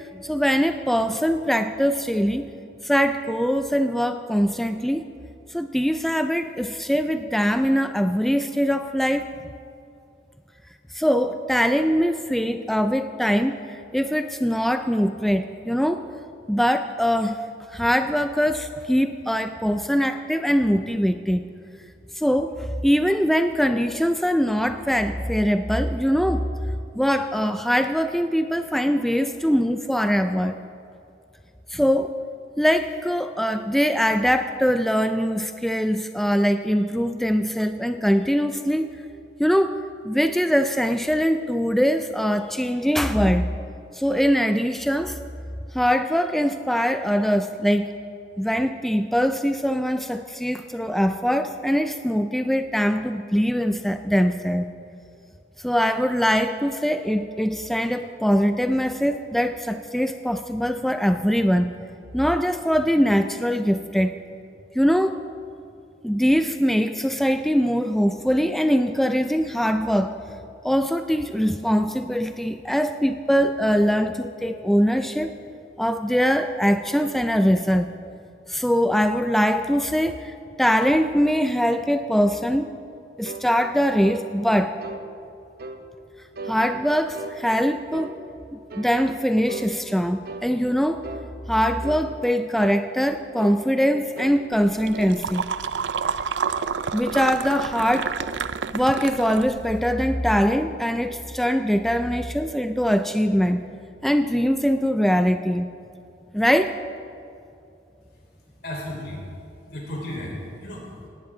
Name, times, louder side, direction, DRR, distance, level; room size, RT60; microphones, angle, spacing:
voice 1, 0.1-2.5 2.8-5.0 5.5-9.3 10.9-16.1 16.5-17.4 17.7-21.4 22.2-26.5 26.9-30.6 31.7-32.1 32.6-39.0 39.4-43.5 43.9-45.2 45.7-47.9 48.4-54.7 55.6-61.7 62.1-64.2 64.7-65.2 66.0-70.1 70.6-75.3 75.8-77.9 78.5-82.7 83.2-84.8 86.5-88.1 88.8-91.1 91.5-95.4 96.9-98.1 98.7-103.6 104.0-105.7 106.3-106.8, equal, ahead, 8 dB, 0.4 m, -22 dB
sound 1, 83.2-83.5 84.0-84.3 84.8-85.0 85.6-85.8 86.3-86.6 87.1-87.4 87.9-88.2 88.7-88.9 89.5-89.7 90.2-90.5 91.0-91.3 91.8-92.1 92.6-92.8 93.4-93.6 94.2-94.4 94.7-95.2, right 3 dB, 60° right, 0.9 m, -37 dB
sound 2, 94.5-99.8, right 6 dB, 80° right, 0.5 m, -29 dB
voice 2, 108.1-109.3 109.6-111.1, left 1 dB, 65° left, -2 dB, 4.6 m, -35 dB
18.0 x 17.5 x 3.8 m, 2.6 s
head